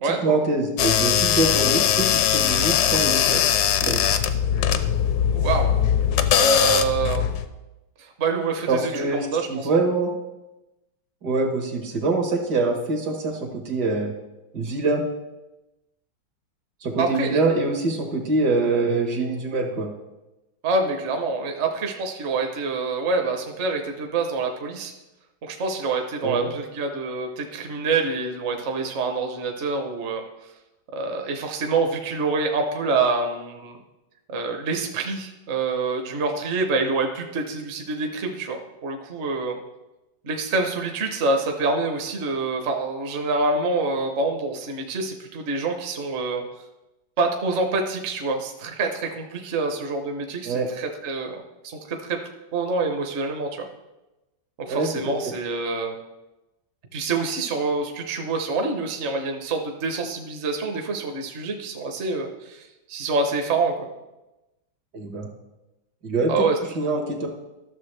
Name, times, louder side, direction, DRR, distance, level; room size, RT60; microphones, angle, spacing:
voice 1, 0.0-3.4 3.8-4.0 8.7-10.1 11.2-14.1 14.5-15.0 16.8-19.9 26.2-26.5 50.5-50.7 54.7-55.3 64.9-65.3 66.0-66.3 66.8-67.3, right 3 dB, 70° right, 2 dB, 1.9 m, -24 dB
squeaky chair octave whale, 0.8-7.5, left 9 dB, 75° left, 1.1 m, -21 dB
voice 2, 5.3-5.7 6.3-7.2 8.0-9.8 17.0-17.4 20.6-24.9 25.4-30.2 30.9-33.8 34.3-39.6 40.2-46.4 47.2-51.4 51.6-52.2 52.5-53.6 54.6-55.9 56.9-63.9 66.3-66.6, right 3 dB, 50° right, 3 dB, 1.0 m, -26 dB
12.5 x 6.6 x 3.3 m, 1.0 s
omnidirectional pair, 1.9 m